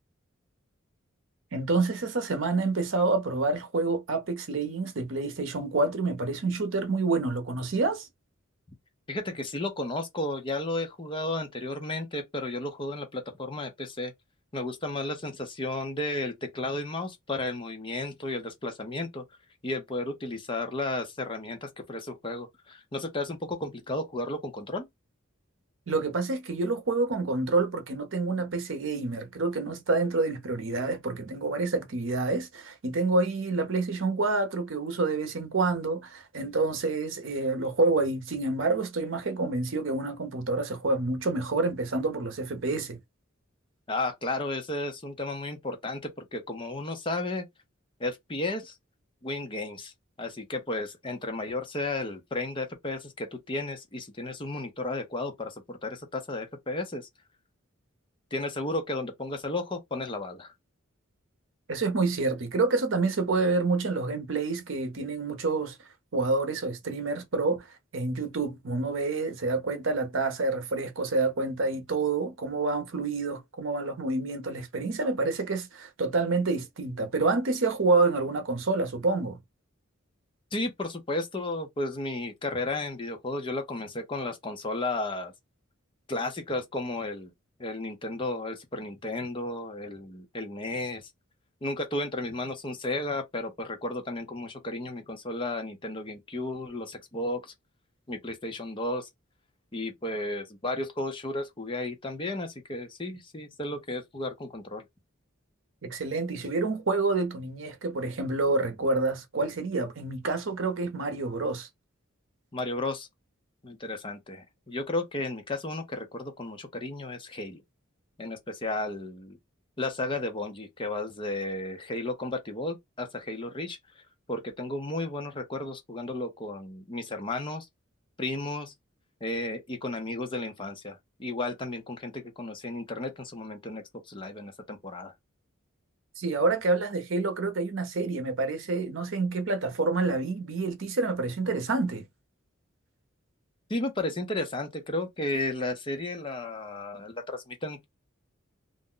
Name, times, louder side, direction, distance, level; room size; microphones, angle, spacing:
voice 1, 1.5-8.1 25.9-43.0 61.7-65.8 66.1-67.7 67.9-79.4 105.8-111.7 136.2-142.0, right 3 dB, 65° right, 0.7 m, -28 dB
voice 2, 9.1-14.1 14.5-19.2 19.6-24.9 43.9-47.4 48.0-48.7 49.2-49.9 50.2-57.1 58.3-60.5 80.5-85.3 86.1-87.3 87.6-91.1 91.6-97.5 98.1-99.1 99.7-104.8 112.5-113.1 113.6-117.6 118.2-119.4 119.8-123.8 124.3-127.7 128.2-128.7 129.2-135.1 143.7-147.9, left 2 dB, 25° left, 0.7 m, -33 dB
2.5 x 2.1 x 3.7 m
head